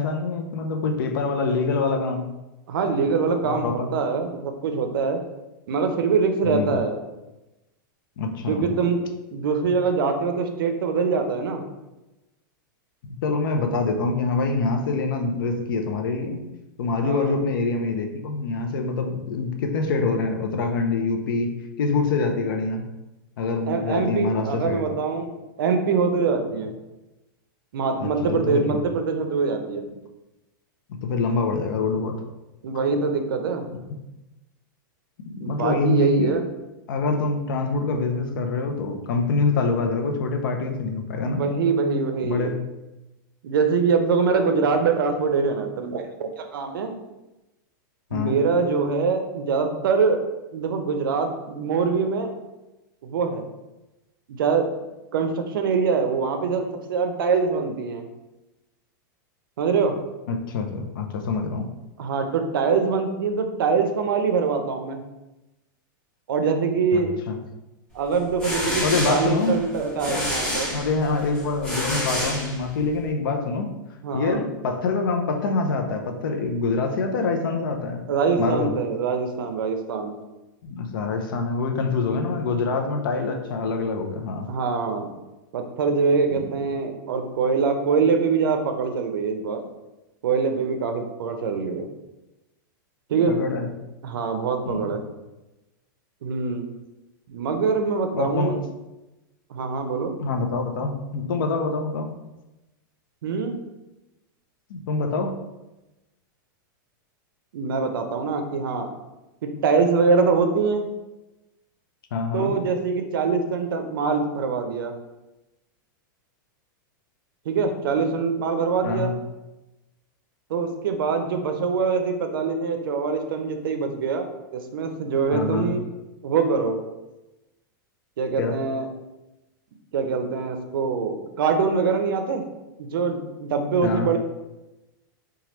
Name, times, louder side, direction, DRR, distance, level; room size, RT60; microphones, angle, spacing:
voice 1, 0.0-2.3 2.9-3.0 3.4-3.9 6.4-6.7 8.2-8.7 13.0-16.5 16.8-21.5 21.8-22.9 23.4-24.8 28.0-28.8 31.0-32.2 35.4-36.3 36.9-41.4 42.2-42.6 48.1-48.4 60.3-61.7 66.9-67.4 68.8-69.6 70.1-70.2 70.7-73.7 74.1-78.0 78.4-78.7 80.6-84.5 93.3-93.7 94.7-94.9 98.1-98.6 100.2-102.2 104.7-105.4 112.1-112.5 118.8-119.1 125.3-125.7 128.4-128.6 133.8-134.1, left 3 dB, 80° left, 4 dB, 0.5 m, -25 dB
voice 2, 2.7-5.2 5.7-7.0 8.5-9.0 9.3-11.6 17.0-17.4 23.7-26.7 27.7-29.9 32.6-33.7 35.4-36.4 41.2-42.5 43.4-47.0 48.1-50.2 50.5-52.3 53.0-53.4 54.3-54.7 55.1-58.0 59.6-60.0 62.0-65.0 66.3-67.1 67.9-70.7 74.0-74.4 78.1-80.2 84.5-85.1 85.5-89.6 90.2-91.9 93.1-93.4 94.0-95.0 96.2-96.6 97.3-98.6 99.5-100.1 103.2-103.6 107.5-108.9 109.6-110.9 112.3-114.9 117.5-119.1 120.5-125.8 126.2-126.8 128.2-128.9 129.9-132.4 132.8-134.2, right 5 dB, 85° right, 6 dB, 0.5 m, -24 dB
sound 1, 68.1-73.0, equal, 10° left, 0.8 m, -29 dB
2.9 x 2.3 x 3.1 m, 1.0 s
supercardioid pair, 155°, 11 cm